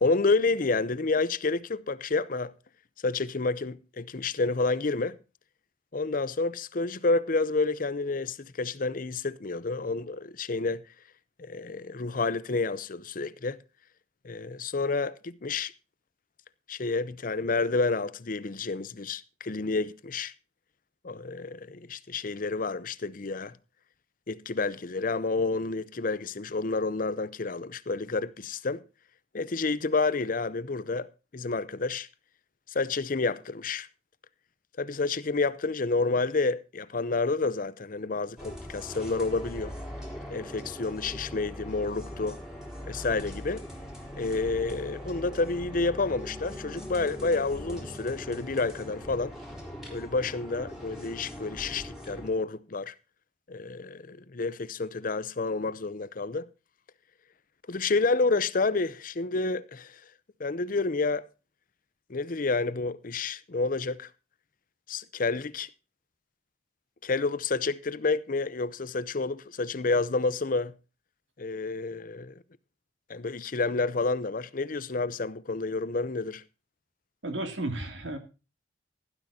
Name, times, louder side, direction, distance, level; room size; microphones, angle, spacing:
voice 1, 0.0-2.5 3.0-5.2 5.9-10.8 11.4-13.6 14.2-15.7 16.7-20.3 21.0-23.6 24.3-28.8 29.3-31.1 31.3-32.1 32.7-33.9 34.8-39.7 40.3-42.4 42.9-43.6 44.2-49.3 49.9-52.9 53.5-56.5 57.7-60.0 60.4-61.3 62.1-64.1 64.9-65.7 67.0-70.7 71.4-72.4 73.1-76.4, left 3 dB, 50° left, 0.7 m, -29 dB
sound 1, 38.4-52.3, equal, 5° right, 3.6 m, -41 dB
voice 2, 77.2-78.2, right 1 dB, 85° right, 2.8 m, -33 dB
16.0 x 12.0 x 2.8 m
head